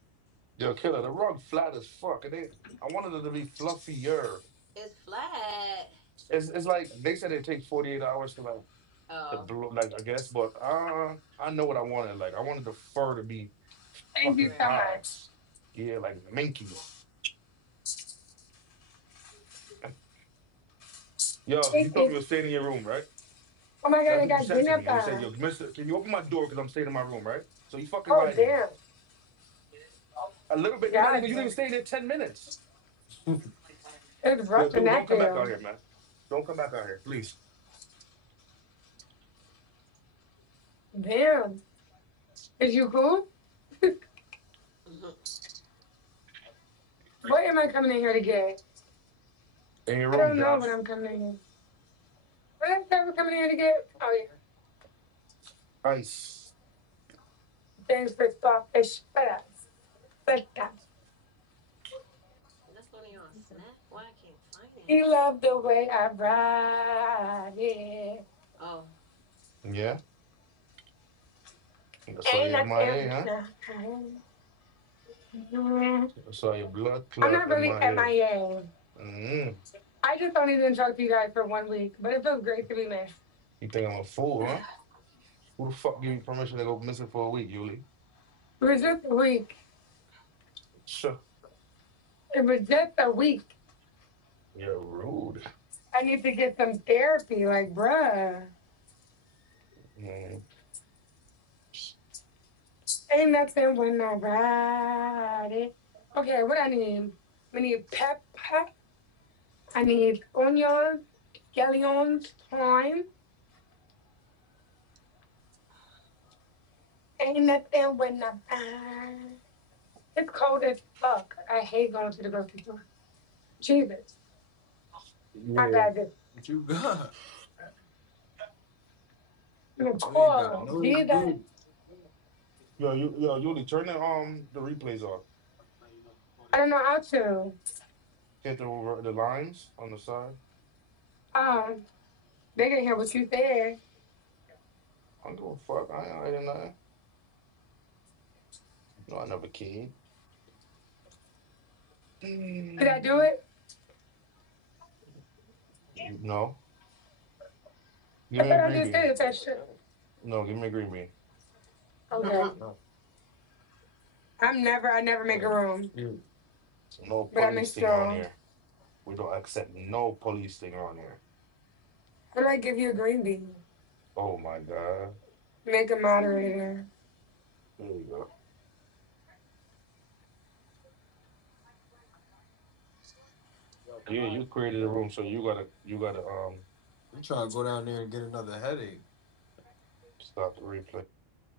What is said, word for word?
Yo, killer, the rug flat as fuck. And they, I wanted it to be fluffier. It's flat. It's it's like they said it takes forty eight hours to like to Oh, blow, like I guess, but uh, I know what I wanted. Like I wanted the fur to be Thank you fucking so right. hard. much. Yeah, like minky. Yo, you Thank told me you. you're staying in your room, right? Oh my god, That's I what you got said to dinner me. And you said, yo, time. mister, can you open my door because I'm staying in my room, right? So you fucking Oh lied to me. damn. A little bit. You're not even. God You didn't damn. stay there ten minutes. It's Yo, rough in dude, don't that come back out here, damn. man. Don't come back out here, please. Damn. Is you cool? Mhm. What am I coming in here to get? In your I room, don't know what Josh. I'm coming in here. What am I coming in here to get? Oh yeah. Ice. Thanks for fish. But that's That's only on Snap. Why I can't find it? he loved the way I ride. Yeah. Oh, Yeah. So Ain't you're I M I A, huh? tell you. So your blood I'm clot not really M I A. M I A. Mm-hmm. I just only didn't talk to you guys for one week, but it feels great to be missed. You think I'm a fool, huh? Who the fuck gave you permission to go missing for a week, Yuli? It was just a week. Sure. It was just a week. You're rude. I need to get some therapy, like, bruh. Mm. Ain't nothing when I ride it. Okay, what I need? We need pepper. I need onion, scallions, thyme. Ain't nothing when I ride. It's cold as fuck. I hate going to the grocery store. Jesus. My Yeah. bad. This. What you got? I'm You ain't got cold. no See that? food. Yo, you, yo, Yuli, turn the um the replays off. I don't know how to. Hit the over the lines on the side. Um, they didn't hear what you said. I don't give a fuck. I ain't hiding nothing. No, I never kid. Did I do it? No. Give I me a thought I green just bean. did that shit. No, give me a green bean. Okay. No. I'm never, I never make a room, You. No but I make police thing on sure. here. We don't accept no police thing on here. How do I give you a green bean? Oh my god. Make a moderator. There you go. Yeah, you created a room, so you gotta you gotta um I'm trying to go down there and get another headache. stop the replay.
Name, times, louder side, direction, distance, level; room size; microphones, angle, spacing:
voice 1, 0.6-2.5 2.8-4.4 6.3-8.6 9.3-13.5 14.2-15.3 15.7-16.9 19.8-19.9 21.5-23.0 24.1-27.4 27.7-28.5 29.7-29.9 30.5-32.5 33.8-34.0 34.6-35.8 36.3-37.3 42.4-42.5 45.3-45.4 47.2-47.3 49.9-50.7 55.4-55.5 55.8-56.5 61.8-62.0 69.6-70.0 72.1-73.3 76.3-78.1 79.0-79.6 83.6-84.6 85.6-87.8 90.9-91.2 94.5-95.5 100.0-100.4 101.7-101.9 105.9-106.0 124.9-125.9 128.4-128.5 130.5-130.6 132.8-135.2 138.4-140.4 145.2-146.7 149.1-149.9 152.2-153.2 155.9-156.5 158.3-159.1 160.2-161.1 167.0-168.3 169.1-171.2 174.2-175.1 177.8-178.3 184.1-186.6 190.2-191.0, right 8 dB, 90° right, 1.0 m, -32 dB
voice 2, 4.8-6.0 9.1-9.5 14.4-14.7 44.9-45.2 62.7-64.9 68.6-68.9 84.4-84.8 85.2-85.4 90.1-90.2 115.7-116.0 162.2-162.7 176.2-176.6 181.6-182.0 183.2-183.3 187.1-187.2 190.0-190.1, right 3 dB, 45° right, 0.7 m, -41 dB
voice 3, 14.1-15.0 17.9-18.0 21.2-21.3 21.7-22.1 23.8-25.2 28.1-28.7 30.2-30.3 30.9-31.4 34.2-35.5 40.9-41.6 42.6-43.2 43.8-43.9 47.2-48.6 50.1-51.4 52.6-54.2 57.9-59.4 60.3-60.7 64.9-68.2 72.2-73.0 73.2-74.2 75.3-76.1 77.2-78.7 80.0-83.1 88.6-89.4 92.3-93.4 95.9-98.5 102.9-105.7 106.1-107.1 107.5-108.6 109.7-111.0 111.5-113.0 117.2-119.4 120.2-120.7 121.0-122.8 123.6-124.0 125.6-126.0 127.6-127.7 129.8-131.3 136.5-137.5 141.3-141.8 142.6-143.8 152.8-153.4 156.0-156.1 158.5-159.6 162.1-162.5 164.4-165.9 167.3-168.2 172.3-173.6 175.7-176.8, left 4 dB, 45° left, 0.5 m, -25 dB
voice 4, 63.3-63.6 126.4-127.1 130.0-131.4 135.8-136.1 136.4-136.5 158.5-158.7 159.2-159.8 162.1-162.7 165.3-165.6 165.9-166.2 183.9-184.4 184.8-185.3 187.1-189.0, left 5 dB, 90° left, 1.0 m, -35 dB
2.2 x 2.1 x 2.9 m
omnidirectional pair, 1.3 m